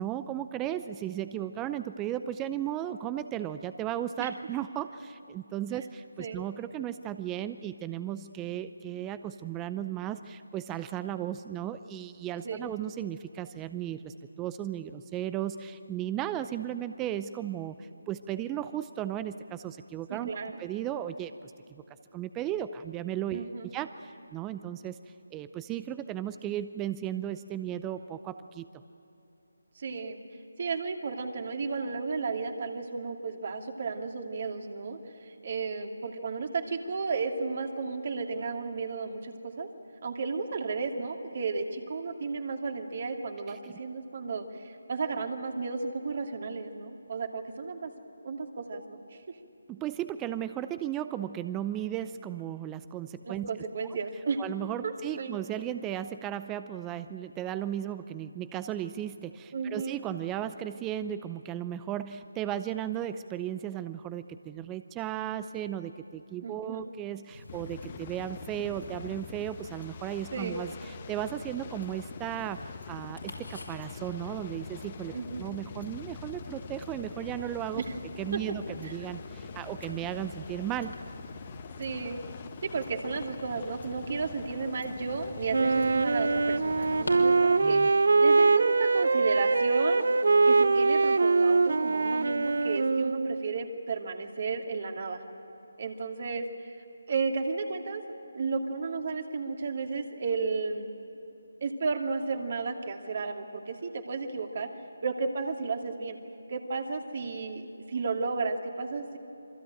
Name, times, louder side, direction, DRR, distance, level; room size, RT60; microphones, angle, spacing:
voice 1, 0.0-20.3 20.6-25.0 25.3-28.7 43.6-43.8 49.7-53.5 54.4-77.8 78.2-81.0 87.4-87.9, right 11 dB, 15° right, 12 dB, 0.6 m, -35 dB
voice 2, 20.1-20.7 23.3-23.7 29.8-30.2 30.6-39.7 40.0-47.9 48.2-49.4 53.2-54.4 54.8-55.4 59.5-60.0 66.4-66.9 70.3-70.6 75.1-75.5 77.8-77.9 78.3-78.4 78.8-78.9 81.8-82.2 82.6-90.1 90.4-95.2 95.8-96.7 97.1-98.0 98.3-100.9 101.6-104.7 105.0-106.2 106.5-109.2, right 4 dB, 45° right, 4 dB, 2.5 m, -33 dB
Tick-tock, 67.3-87.1, left 1 dB, 85° left, 5.7 m, -47 dB
sound 1, 67.5-87.1, left 7 dB, 30° left, 1.2 m, -45 dB
Wind instrument woodwind instrument, 85.5-93.5, right 3 dB, 60° right, 0.8 m, -23 dB
27.0 x 23.5 x 9.0 m, 3.0 s
figure-of-eight pair, 155°, 0 cm